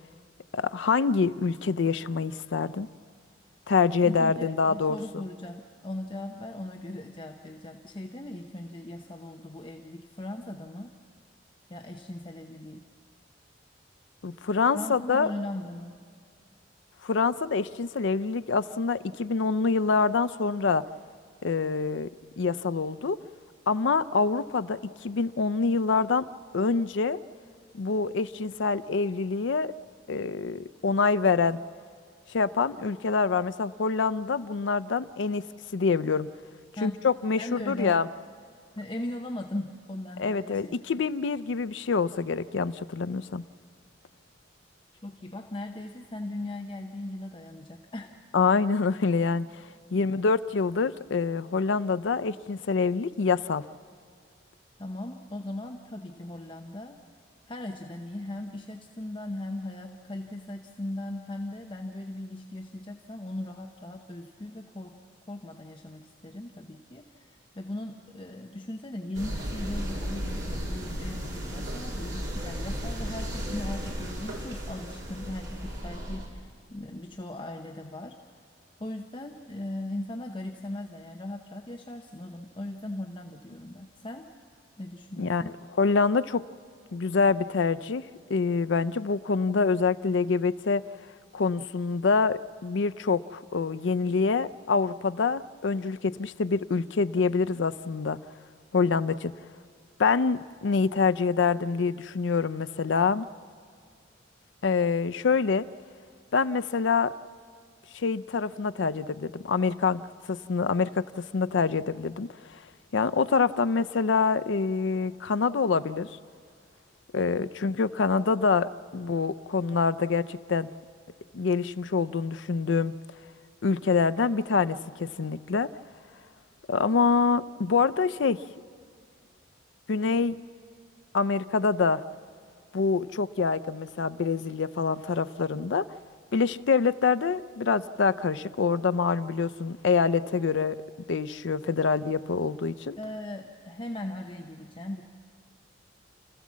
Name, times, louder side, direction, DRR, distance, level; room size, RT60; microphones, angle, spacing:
voice 1, 0.5-2.9 3.7-5.2 14.2-15.3 17.0-20.8 21.4-22.1 22.4-23.2 23.7-26.3 26.5-27.2 27.7-29.7 30.1-31.6 32.3-35.4 35.7-36.3 36.8-38.1 40.2-43.4 48.3-49.5 49.9-53.6 85.2-85.4 85.8-86.4 86.9-90.8 91.3-98.2 98.7-99.3 100.0-103.2 104.6-105.7 106.3-107.1 107.9-110.0 110.3-112.3 112.9-116.1 117.1-120.7 121.3-122.9 123.6-125.7 126.7-128.4 129.9-130.4 131.1-132.0 132.7-135.9 136.3-140.8 141.1-143.0, left 5 dB, 75° left, 14 dB, 0.5 m, -26 dB
voice 2, 4.0-10.9 11.7-12.8 14.7-16.0 36.8-37.0 37.4-38.0 38.8-40.8 45.0-48.1 49.9-50.0 54.8-57.0 57.5-65.0 65.3-78.2 78.8-84.3 84.8-85.6 143.0-145.1, left 1 dB, 25° left, 3 dB, 0.8 m, -38 dB
sound 1, 69.1-76.3, equal, 70° right, 3.4 m, -34 dB
29.5 x 15.0 x 7.4 m, 2.2 s
head